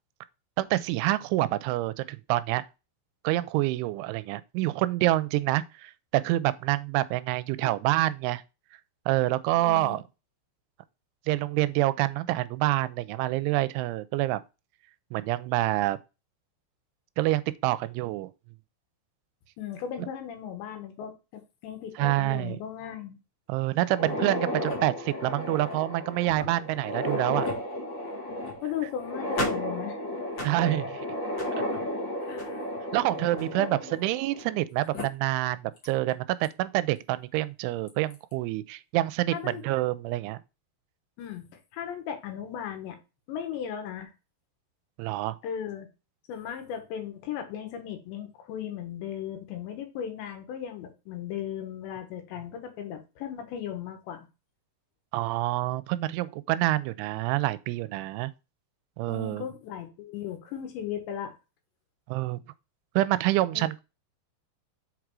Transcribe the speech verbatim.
ตั้งแต่สี่ห้าขวบอะเธอจนถึงตอนเนี้ยก็ยังคุยอยู่อะไรเงี้ยมีอยู่คนเดียวจริงๆนะแต่คือแบบนางแบบยังไงอยู่แถวบ้านไงเออแล้วก็อืมเรียนโรงเรียนเดียวกันตั้งแต่อนุบาลอะไรเงี้ยมาเรื่อยๆเธอก็เลยแบบเหมือนยังแบบก็เลยยังติดต่อกันอยู่อืมอืมก็เป็นเพื่อนในหมู่บ้านมันก็แบบยังติดใชต่อกันอยู่ก็่ง่ายเออน่าจะเป็นเพื่อนกันไปจนแปดสิบแล้วมั้งดูแล้วเพราะมันก็ไม่ย้ายบ้านไปไหนแล้วดูแล้วอ่ะก็ดูทรงน่าจะเป็นเลยนะใช่แล้วของเธอมีเพื่อนแบบสนิทสนิทไหมแบบนานๆแบบเจอกันมาตั้งแต่ตั้งแต่เด็กตอนนี้ก็ยังเจอก็ยังคุยยังสนิทถ้าตั้งเหมือนเดิมอะไรเงี้ยอืมถ้าตั้งแต่อนุบาลเนี่ยไม่มีแล้วนะเหรอเออส่วนมากจะเป็นที่แบบยังสนิทยังคุยเหมือนเดิมถึงไม่ได้คุยนานก็ยังแบบเหมือนเดิมเวลาเจอกันก็จะเป็นแบบเพื่อนมัธยมมากกว่าอ๋อเพื่อนมัธยมกูก็นานอยู่นะหลายปีอยู่นะเอออืมก็หลายปีอยู่ครึ่งชีวิตไปละเออเพื่อนมัธยมฉัน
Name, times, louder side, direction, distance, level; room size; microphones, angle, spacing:
voice 1, 0.6-2.6 3.2-8.4 9.1-10.0 11.3-14.4 15.1-16.0 17.2-18.3 22.0-22.6 23.5-27.5 30.4-31.0 31.5-31.6 32.9-40.4 45.0-45.4 55.1-58.3 59.0-59.4 62.1-62.4 63.0-63.8, right 16 dB, 85° right, 2.9 m, -27 dB
voice 2, 9.6-10.0 19.6-23.2 28.6-30.0 32.2-32.6 33.6-33.9 39.3-39.6 41.2-41.5 41.7-43.0 43.3-44.1 45.4-45.9 46.3-54.3 59.1-61.3 63.5-63.6, left 9 dB, 70° left, 3.4 m, -37 dB
sound 1, 23.8-34.6 34.9-35.0 35.8-35.9 36.4-36.5 37.9-38.1, left 1 dB, 50° left, 1.4 m, -33 dB
7.8 x 5.0 x 4.7 m
omnidirectional pair, 5.5 m